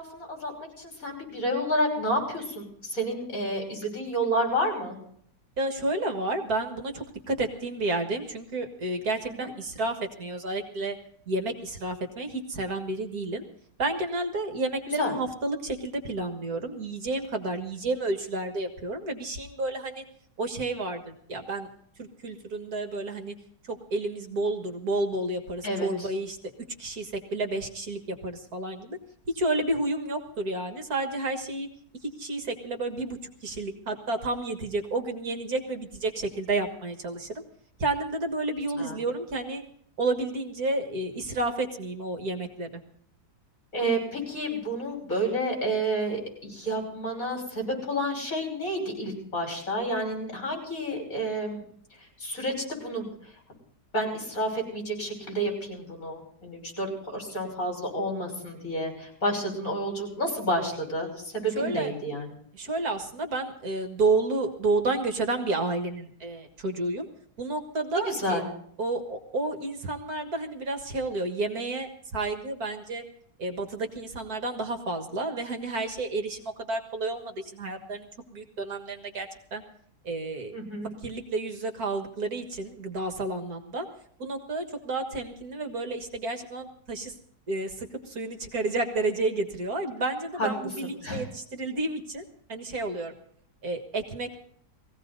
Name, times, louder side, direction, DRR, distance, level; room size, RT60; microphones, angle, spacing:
voice 1, 0.0-5.0 9.2-9.5 15.0-15.1 25.6-26.1 38.7-39.0 43.7-51.6 52.2-53.1 53.9-62.3 68.1-68.5 80.5-80.9 90.4-90.5 91.0-91.3, right 1 dB, 50° left, 2 dB, 6.4 m, -30 dB
voice 2, 5.6-11.0 11.3-13.4 13.8-20.0 20.4-21.7 22.0-23.3 23.7-26.4 26.8-29.0 29.4-31.7 32.0-33.2 33.4-37.3 37.8-39.6 40.0-42.7 61.6-61.9 62.5-67.1 67.4-68.4 68.8-73.0 73.4-79.3 79.5-79.6 80.1-80.5 81.0-83.9 84.2-87.1 87.5-92.2 92.5-93.1 93.6-94.4, right 2 dB, 60° right, 5 dB, 2.1 m, -31 dB
20.0 x 16.5 x 4.0 m, 0.63 s
omnidirectional pair, 1.8 m